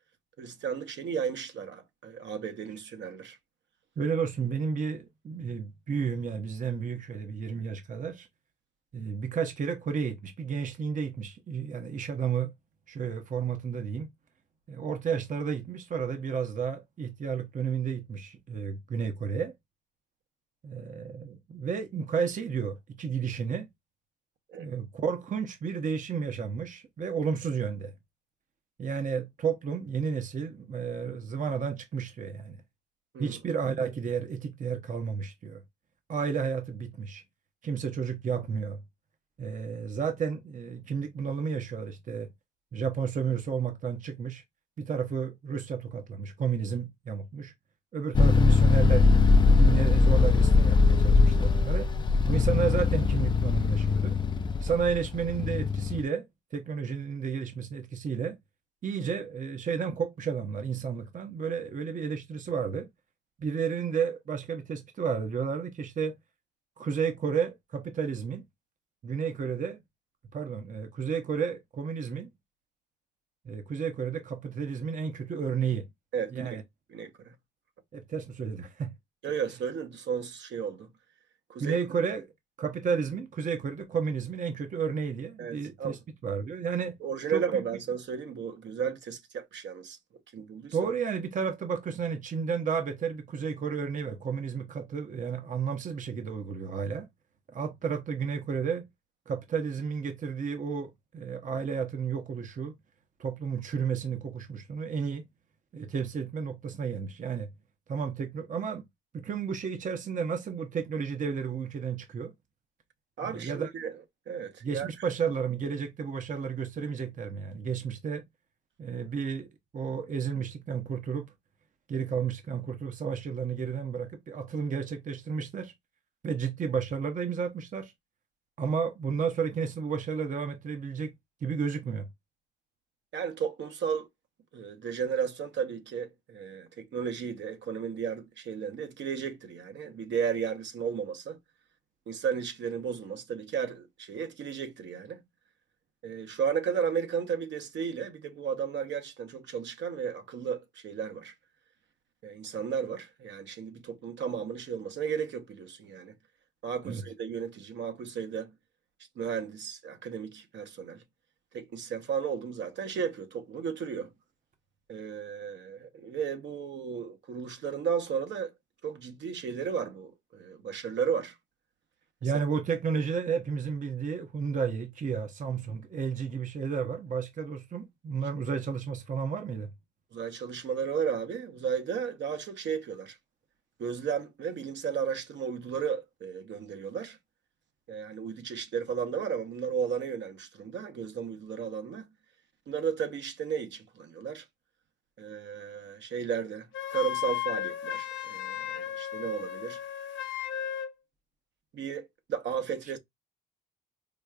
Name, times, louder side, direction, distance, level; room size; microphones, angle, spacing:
voice 1, 0.4-3.4 24.5-24.7 33.1-33.4 76.1-76.6 76.9-77.3 79.2-80.9 81.5-81.8 85.4-86.0 87.0-90.0 90.3-90.8 113.2-113.9 114.3-114.9 133.1-134.1 134.5-141.4 142.1-145.2 146.0-151.3 152.2-156.1 156.6-158.5 159.2-161.0 161.5-164.1 164.9-168.5 168.8-171.3 172.3-172.4 180.1-183.2 183.8-187.2 187.9-192.1 192.7-194.4 195.2-199.8 201.7-203.0, right 7 dB, 65° right, 0.9 m, -34 dB
voice 2, 4.0-8.3 8.9-12.5 12.9-14.1 14.7-19.5 20.6-23.7 24.6-27.9 28.8-32.6 33.2-35.6 36.1-37.2 37.6-38.8 39.4-42.3 42.7-44.4 44.8-47.5 47.9-49.1 49.5-51.9 52.2-54.2 54.6-56.2 56.5-58.4 58.8-62.9 63.4-66.2 66.8-68.4 69.0-69.8 70.3-72.3 73.4-75.9 76.3-76.6 77.9-78.9 81.6-82.3 82.6-87.0 87.3-87.6 90.7-97.1 97.5-98.8 99.3-102.7 103.2-105.2 105.7-107.5 107.9-108.8 109.1-112.3 113.2-113.7 114.6-118.2 118.8-119.5 119.7-121.3 121.9-125.7 126.2-127.9 128.6-131.1 131.4-132.1 156.8-157.0 172.2-179.7, right 6 dB, 40° right, 0.7 m, -32 dB
sound 1, 48.1-56.0, left 4 dB, 25° left, 0.4 m, -21 dB
Wind instrument woodwind instrument, 196.7-200.9, left 11 dB, 70° left, 0.7 m, -35 dB
4.9 x 2.3 x 2.3 m
cardioid pair, 90°, 20 cm